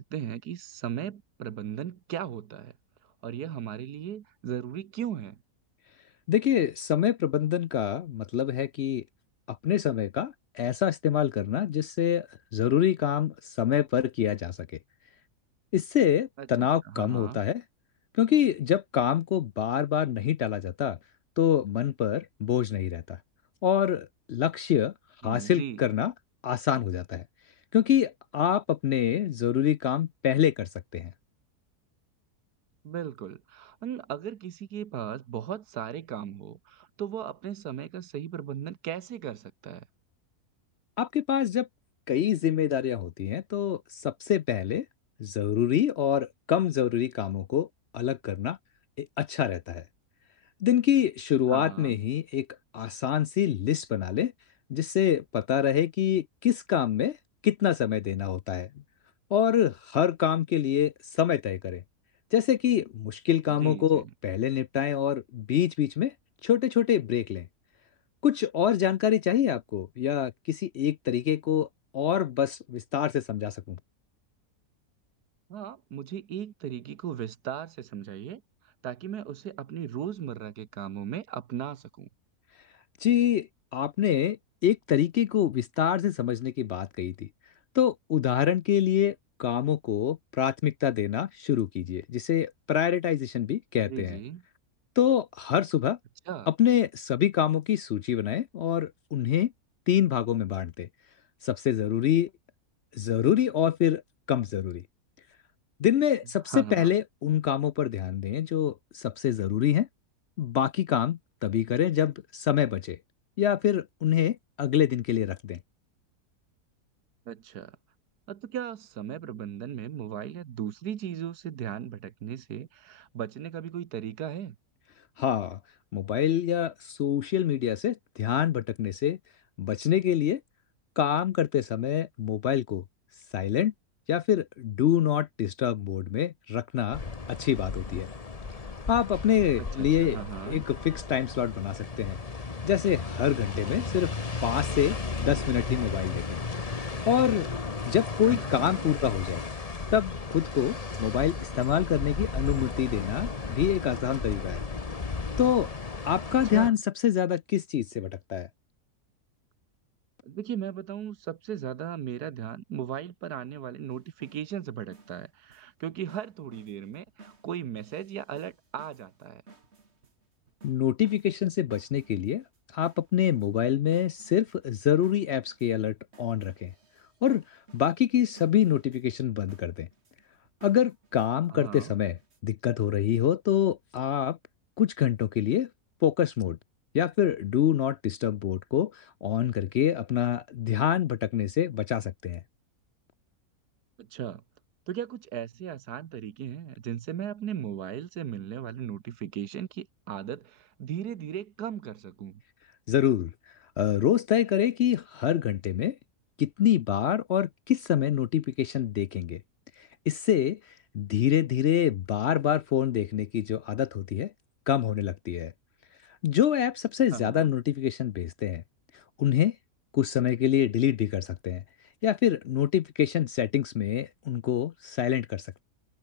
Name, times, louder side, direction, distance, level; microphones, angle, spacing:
voice 1, 0.0-2.7 3.0-5.4 16.4-17.4 25.2-25.8 32.8-39.9 51.5-52.0 63.6-64.0 75.5-82.1 93.8-94.4 96.2-96.5 106.4-106.9 117.3-117.8 118.3-124.5 139.6-140.6 148.2-148.9 156.4-156.7 160.2-169.4 181.5-181.9 194.0-194.4 194.9-202.4 217.1-217.5, right 10 dB, 85° right, 1.6 m, -37 dB
voice 2, 6.3-9.0 9.5-12.3 12.5-14.6 15.7-17.6 18.2-21.0 21.4-23.2 23.6-24.9 25.2-26.1 26.4-27.2 27.7-31.1 41.0-41.7 42.1-44.9 45.2-47.7 47.9-48.6 49.0-49.8 50.6-52.5 52.7-54.3 54.7-57.2 57.4-58.7 59.3-61.8 62.3-66.1 66.4-67.5 68.2-71.7 71.9-73.8 83.0-84.4 84.6-87.3 87.7-94.2 95.0-96.0 96.5-99.5 99.9-100.9 101.4-102.3 102.9-104.0 104.3-104.8 105.8-109.9 110.4-113.0 113.4-115.6 125.2-125.6 125.9-129.2 129.6-130.4 131.0-132.8 133.3-133.7 134.1-137.0 137.3-138.1 138.9-140.2 140.5-142.2 142.6-144.1 144.4-146.4 147.1-147.5 147.9-149.4 149.9-154.6 155.4-155.7 156.0-156.8 157.0-158.5 170.6-172.4 172.7-176.7 177.2-179.9 180.6-182.2 182.4-184.4 184.8-185.7 186.0-186.6 186.9-192.4 202.9-203.3 203.8-206.0 206.4-209.4 209.8-210.6 210.9-214.3 214.7-215.5 216.2-218.6 219.2-219.6 219.9-221.6 222.0-225.6, left 10 dB, 65° left, 0.6 m, -26 dB
sound 1, 136.9-156.7, left 4 dB, 25° left, 1.1 m, -35 dB
sound 2, 163.9-164.5 164.8-182.4, right 4 dB, 45° right, 2.5 m, -57 dB
omnidirectional pair, 1.6 m